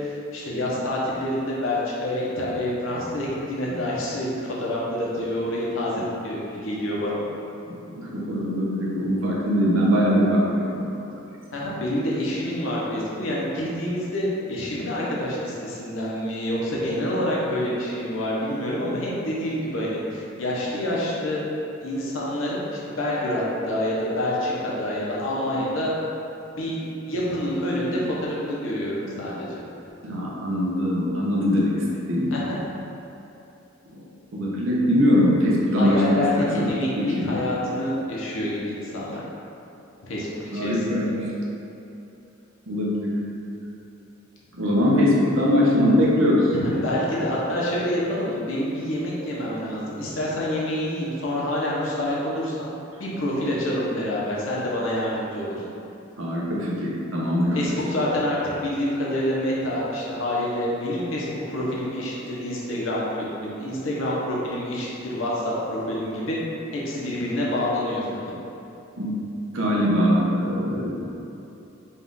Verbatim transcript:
İşte yaz tatillerinde Belçika'ya, İtalya'ya, Fransa'ya gittiğine dair sürekli fotoğraflar atıyor. Orayı taze tutuyor gibi geliyor bana. Pek onun farkında değilim. Ben bayağı bir farkındayım. He he, benim de eşimin var Facebook'ta. Yani girdiğimizde eşimin arkadaş listesinden mi yoksa genel olarak böyle bir şey mi var bilmiyorum ama hep dediğim gibi hani yaşlı yaşlı insanların işte Belgrad'da ya da Belçika'da ya da Almanya'da bir yapının önünde fotoğrafını görüyorum sadece. Ha, anladım. Anladım demek istediğini. He he. Olabilir. Bilmiyorum. Facebook'tan başlamak Hayallerdeki istersen. emeklilik hayatını yaşıyor gibi insanlar Facebook içerisinde. Harika. Güzel. Olabilir. O zaman Facebook'tan başlamanı bekliyoruz. Belki de hatta şöyle yapalım. Benim bir yemek yemem lazım. İstersen yemeği yiyeyim sonra hala müsait olursan bir profil açalım beraber. Sen de bana yardımcı olursun. Harika fikir. Tamamdır. Facebook zaten artık bildiğim kadarıyla Meta işte haliyle benim Facebook profilim eşittir Instagram profilim. Instagram profilim eşittir WhatsApp profilim gibi hepsi birbirine bağlanıyor. Galiba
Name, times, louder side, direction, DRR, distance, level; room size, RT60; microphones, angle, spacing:
voice 1, 0.0-7.2 11.5-21.4 21.8-25.9 26.5-26.8 27.1-29.6 32.3-32.6 35.7-39.2 40.0-40.3 40.5-41.0 46.5-52.7 53.0-55.6 57.5-58.4 58.6-66.4 66.7-68.3 70.9-71.0, left 1 dB, 70° left, -6 dB, 0.8 m, -27 dB
voice 2, 7.8-10.8 30.0-32.3 33.9-34.0 34.3-36.7 37.2-37.3 40.5-41.3 42.7-43.3 44.5-46.5 56.2-57.7 69.0-69.2 69.5-71.1, equal, 75° right, -4 dB, 0.7 m, -22 dB
4.2 x 2.4 x 3.5 m, 2.9 s
head